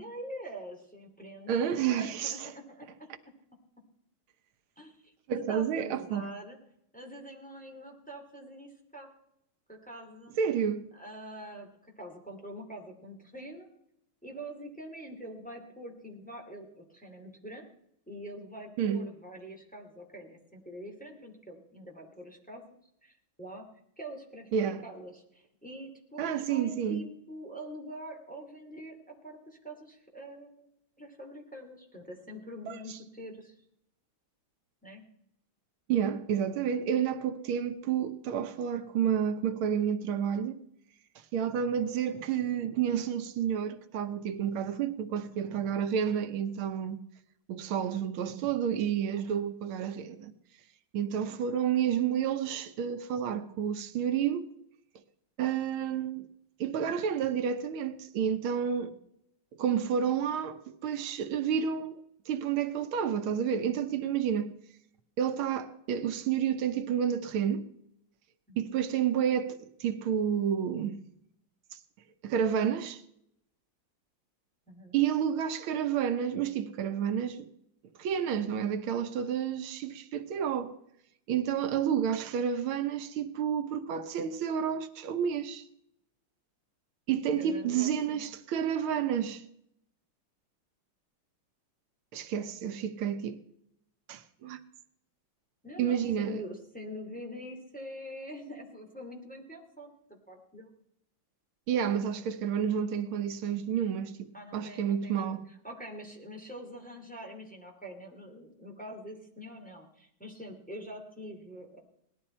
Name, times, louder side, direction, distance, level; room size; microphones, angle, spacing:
voice 1, 0.0-3.1 4.8-5.1 5.5-6.6 6.9-9.1 9.7-10.4 11.0-13.7 14.2-17.7 18.1-22.6 23.0-23.7 24.0-30.7 31.0-33.6 34.8-35.0 68.5-68.7 74.7-75.0 87.2-88.2 95.6-99.9 100.3-100.7 104.3-111.8, equal, 5° left, 2.3 m, -45 dB
voice 2, 1.5-2.5 5.3-6.3 10.4-10.9 18.8-19.1 24.5-24.8 26.2-27.1 32.7-33.0 35.9-40.6 41.3-47.0 47.5-50.3 50.9-54.5 55.4-56.3 56.6-58.9 59.5-62.0 62.3-64.5 65.2-67.7 68.6-71.0 71.7-71.8 72.2-73.0 74.9-77.5 78.0-80.8 81.3-85.6 87.1-89.4 92.1-93.4 94.1-94.6 95.8-96.4 101.7-105.4, right 8 dB, 85° right, 1.7 m, -30 dB
18.5 x 12.5 x 4.3 m
omnidirectional pair, 2.2 m